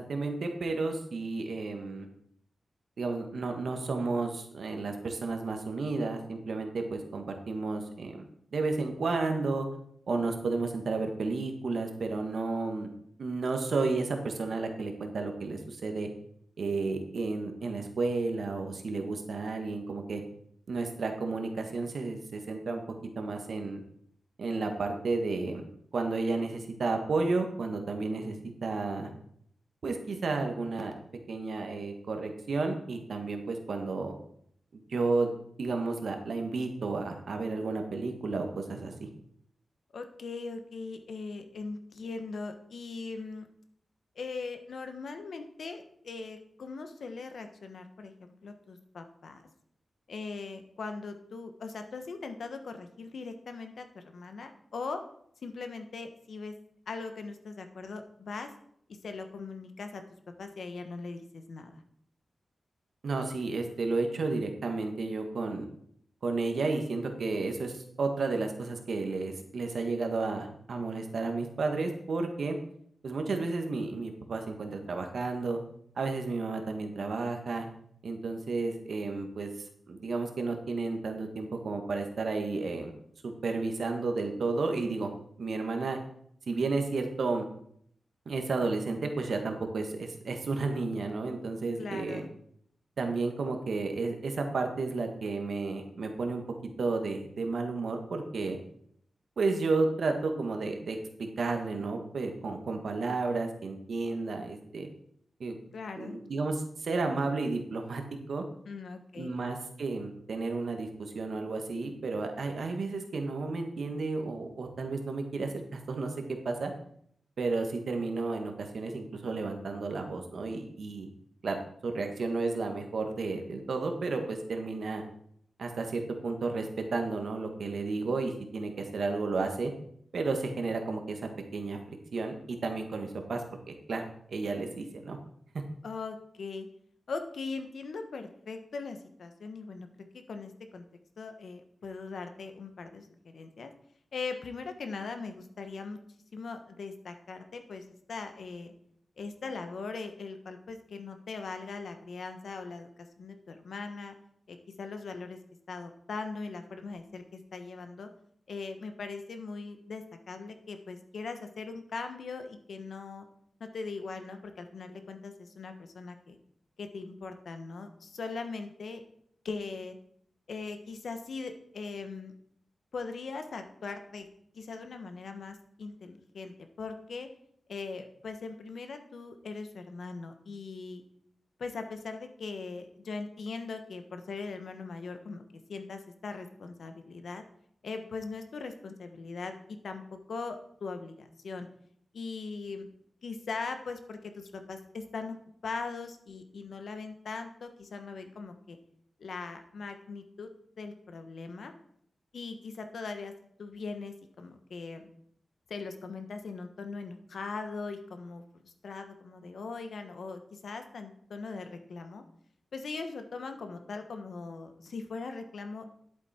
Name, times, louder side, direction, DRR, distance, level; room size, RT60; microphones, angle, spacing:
voice 1, 0.0-2.1 3.0-9.7 10.1-12.9 13.2-16.1 16.6-20.2 20.7-22.8 23.1-23.8 24.4-25.6 25.9-29.1 29.8-30.9 31.3-34.1 34.7-39.1 63.0-65.7 66.2-72.6 73.0-75.6 76.0-77.7 78.0-82.9 83.2-85.1 85.4-86.0 86.5-87.5 88.2-92.2 93.0-98.6 99.4-104.9 105.4-105.5 106.0-108.0 108.3-108.4 109.2-116.7 117.4-121.1 121.4-125.0 125.6-129.7 130.1-135.2 135.5-135.6, right 3 dB, 70° right, 4 dB, 1.7 m, -32 dB
voice 2, 39.9-43.5 44.1-49.5 50.1-55.0 55.4-56.5 56.9-58.5 58.9-61.8 91.8-92.3 105.7-106.2 108.6-109.4 135.8-136.7 137.1-140.8 141.2-143.7 144.1-146.0 146.3-148.7 149.2-154.2 154.5-155.4 155.7-158.1 158.5-163.3 163.6-166.4 166.8-169.0 169.4-170.0 170.5-172.3 172.9-174.3 174.5-177.3 177.7-181.0 181.6-187.4 187.8-191.7 192.1-192.9 193.2-198.8 199.2-200.5 200.8-201.7 202.3-203.3 203.6-205.1 205.7-212.2 212.7-215.8, left 4 dB, 80° left, 7 dB, 1.3 m, -40 dB
11.0 x 8.2 x 4.5 m, 0.66 s
wide cardioid pair, 125°, 0 cm